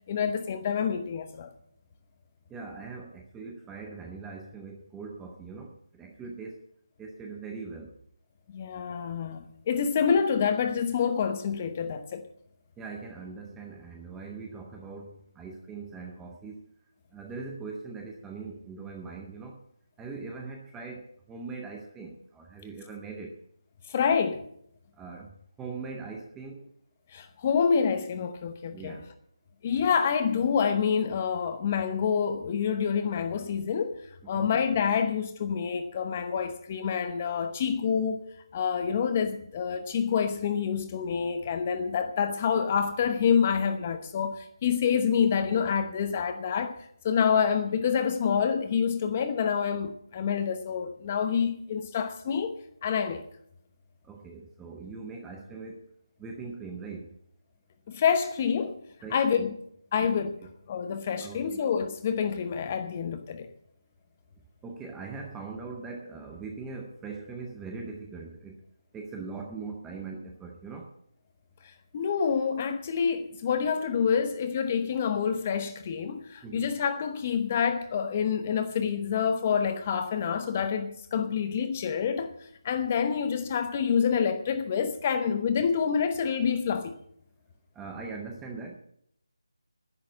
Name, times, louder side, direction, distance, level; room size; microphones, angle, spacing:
voice 1, 0.1-1.5 8.5-12.2 23.9-24.4 27.1-29.0 29.6-34.0 34.3-38.2 38.5-46.7 47.0-52.6 52.8-53.2 57.9-58.8 59.1-59.5 59.9-60.4 60.7-63.5 71.9-82.3 82.6-87.0, left 7 dB, 20° left, 0.9 m, -27 dB
voice 2, 2.5-6.6 7.0-8.0 12.8-16.6 17.1-19.6 20.0-23.4 25.0-26.7 28.7-29.1 34.3-34.5 54.0-55.8 56.2-57.2 59.0-59.5 60.4-60.5 61.2-61.6 64.6-68.6 68.9-70.9 76.4-76.7 87.7-88.8, right 4 dB, 5° right, 0.6 m, -41 dB
10.5 x 9.2 x 7.6 m
figure-of-eight pair, 170°, 3 cm